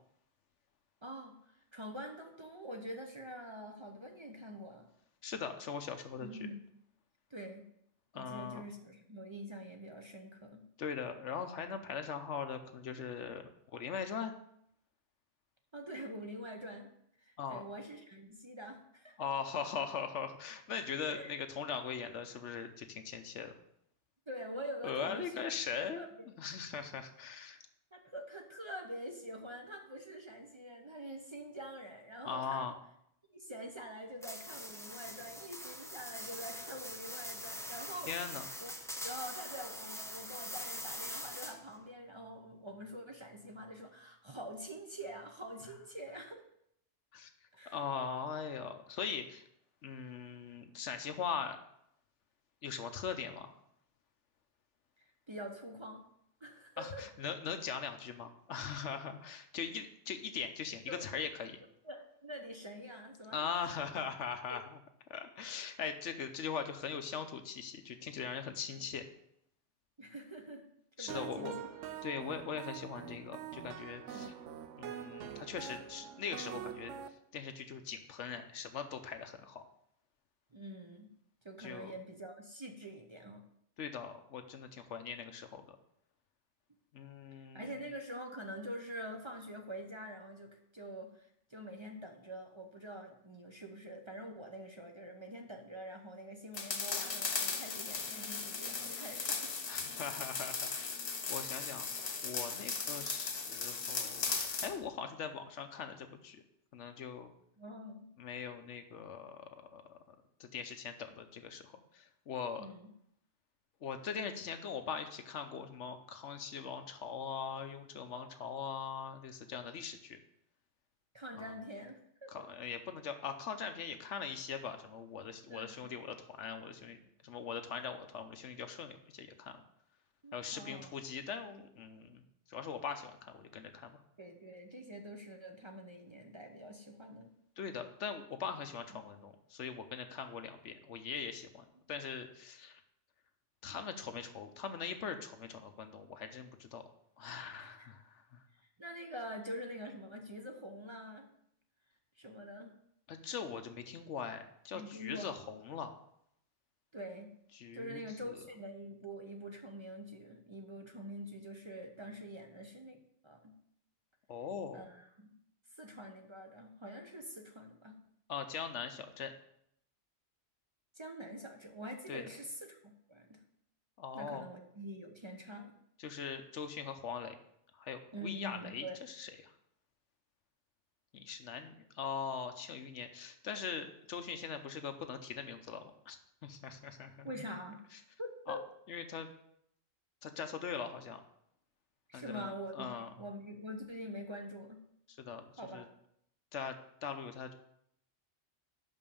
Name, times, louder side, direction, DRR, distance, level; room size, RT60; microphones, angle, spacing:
voice 1, 1.0-4.9 6.2-6.6 7.3-7.7 8.1-10.7 15.7-16.9 17.2-19.2 21.1-21.3 24.3-25.4 26.0-26.3 27.9-32.7 33.3-38.3 38.6-46.4 47.5-47.8 55.0-56.0 56.4-57.0 60.9-61.1 61.8-63.7 68.8-68.9 70.0-70.7 71.0-71.7 74.1-74.3 80.5-81.1 81.4-83.4 87.5-99.6 107.6-108.1 112.6-112.9 121.1-122.4 125.5-125.9 130.2-130.9 134.2-137.3 147.6-147.9 148.8-151.3 152.2-152.7 154.7-155.5 156.9-157.3 157.7-163.6 164.7-165.3 165.7-168.0 170.9-173.4 174.1-175.8 178.1-179.0 186.7-186.8 187.2-187.8 188.2-188.6 192.1-192.9 193.2-194.8 195.6-195.9, equal, 30° right, 3 dB, 0.7 m, -46 dB
voice 2, 5.2-6.3 8.1-8.6 10.8-13.4 13.7-14.3 17.4-17.7 19.2-23.5 24.8-26.0 26.4-27.6 32.2-32.7 38.1-38.4 47.1-47.3 47.7-49.4 49.8-51.6 52.6-53.5 56.8-61.6 63.3-64.8 65.1-69.0 71.0-71.5 72.0-74.3 74.7-76.9 77.3-79.6 81.6-81.9 83.8-85.8 86.9-87.8 99.7-106.4 106.7-107.3 108.2-112.7 113.8-120.2 121.3-121.5 122.3-127.0 127.2-129.6 130.3-132.2 132.5-134.0 137.6-142.8 143.6-146.8 147.2-148.4 153.1-155.9 157.5-158.0 158.3-158.4 164.3-164.8 168.3-169.3 172.1-172.2 174.0-174.5 176.0-177.4 177.8-179.5 181.1-186.2 186.4-187.3 188.5-188.6 188.9-189.3 190.2-191.2 192.1-193.1 195.2-195.9 196.5-196.8 197.0-197.5, left 7 dB, 80° left, 8 dB, 1.1 m, -41 dB
sound 1, 34.2-41.8, left 1 dB, 5° left, 0.4 m, -43 dB
sound 2, 71.1-77.1, right 9 dB, 90° right, 0.9 m, -45 dB
sound 3, 96.5-104.7, left 5 dB, 65° left, 1.2 m, -37 dB
5.9 x 5.5 x 6.9 m, 0.73 s
omnidirectional pair, 1.2 m